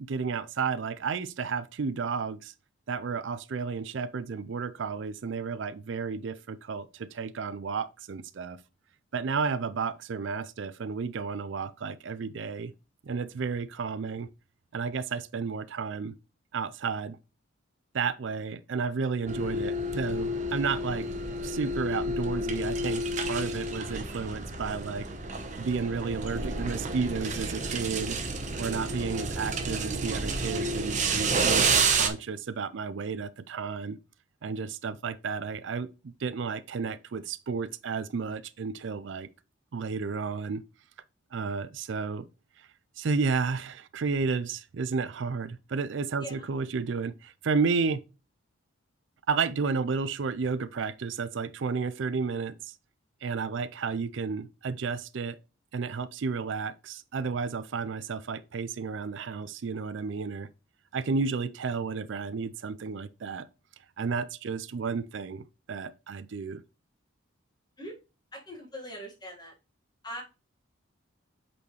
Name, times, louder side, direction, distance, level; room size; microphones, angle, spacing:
voice 1, 0.0-2.5 2.9-8.6 9.1-12.7 13.0-14.3 14.7-16.1 16.5-17.2 17.9-21.1 21.4-25.1 25.6-28.2 28.6-34.0 34.4-39.3 39.7-40.6 41.3-42.3 42.6-42.7 43.0-48.0 49.3-52.8 53.2-55.4 55.7-60.5 60.9-63.5 64.0-66.6, right 5 dB, 60° right, 0.4 m, -32 dB
sound 1, 19.3-32.1, right 3 dB, 35° right, 1.0 m, -30 dB
voice 2, 68.3-69.5 70.0-70.2, equal, 20° left, 1.7 m, -41 dB
8.2 x 4.2 x 3.1 m
head